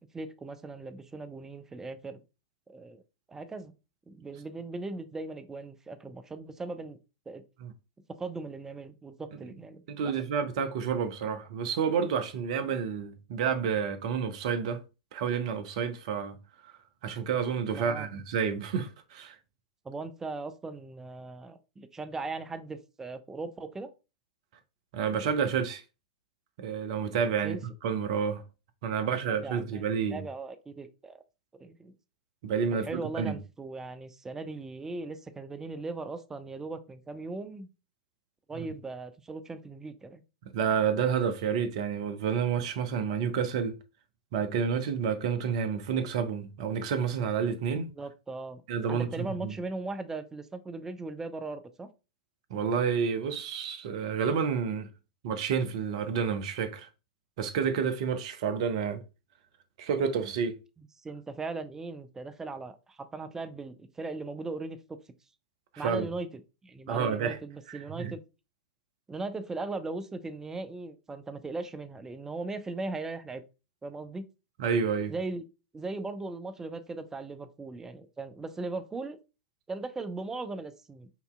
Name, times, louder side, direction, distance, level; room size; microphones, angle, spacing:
voice 1, 0.1-2.2 2.7-3.0 3.3-3.7 4.1-7.0 7.3-7.4 8.2-10.1 17.7-18.1 19.8-23.9 27.4-27.6 29.0-29.8 30.1-31.2 31.6-31.9 32.8-37.7 38.5-40.2 48.0-48.6 48.9-51.9 60.8-65.0 65.8-66.3 66.6-68.2 69.1-73.4 73.8-74.2 75.1-75.4 75.7-79.2 79.7-81.1, right 3 dB, 10° right, 0.5 m, -38 dB
voice 2, 9.9-14.8 15.1-16.4 17.0-19.4 24.9-25.8 26.6-27.6 27.8-28.4 28.8-30.2 32.4-33.3 40.5-43.7 44.3-47.9 48.7-49.5 52.5-54.9 55.2-56.9 57.4-59.0 59.8-60.6 65.7-66.1 66.9-67.4 67.7-68.1 74.6-75.1, right 7 dB, 50° right, 0.7 m, -29 dB
5.6 x 2.7 x 2.3 m
figure-of-eight pair, 100°, 4 cm